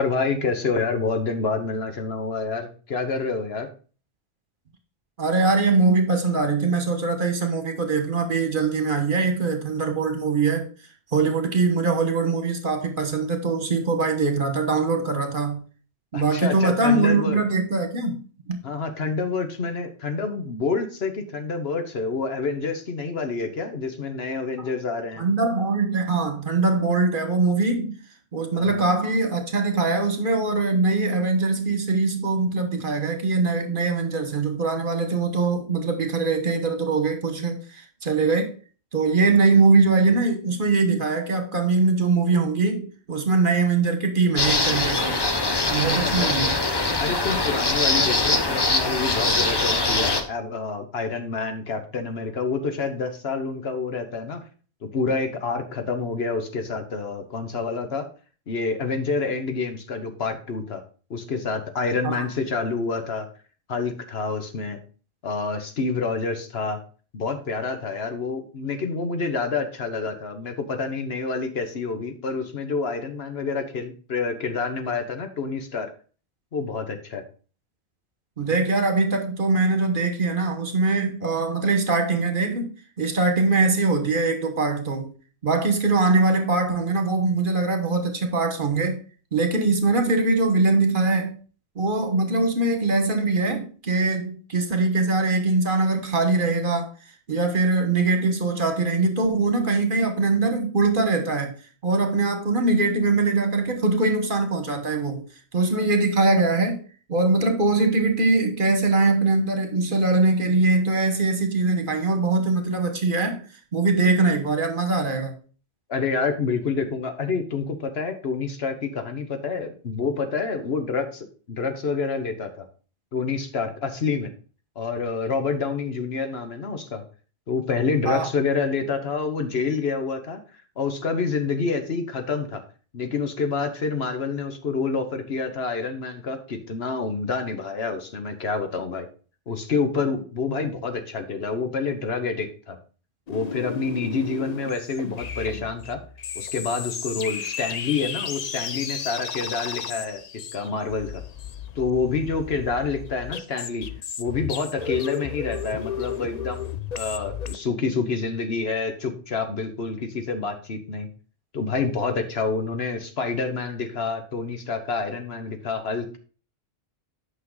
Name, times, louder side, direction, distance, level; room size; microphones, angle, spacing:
voice 1, 0.0-3.7 16.1-17.4 18.6-25.2 28.5-28.8 46.0-46.3 47.0-54.4 54.8-58.0 58.5-60.8 61.1-63.3 63.7-64.8 65.2-66.8 67.1-75.9 76.5-77.2 115.9-122.7 123.1-124.3 124.8-127.0 127.5-130.4 130.8-132.6 132.9-139.1 139.5-142.8 143.3-146.0 146.3-151.2 151.8-153.9 154.2-156.7 156.9-161.1 161.5-166.2, left 4 dB, 70° left, 1.3 m, -28 dB
voice 2, 5.2-10.7 11.1-15.6 16.1-18.6 25.2-28.0 28.3-38.5 38.9-45.2 45.7-46.6 62.0-62.2 78.4-85.1 85.4-89.0 89.3-91.4 91.7-96.9 97.3-101.6 101.8-105.2 105.5-106.8 107.1-113.4 113.7-115.3 128.0-128.3, right 3 dB, 55° right, 1.4 m, -22 dB
sound 1, 44.4-50.2, left 2 dB, 25° left, 0.8 m, -22 dB
sound 2, 143.3-157.6, left 8 dB, 50° left, 0.5 m, -33 dB
8.6 x 5.8 x 3.9 m
omnidirectional pair, 1.1 m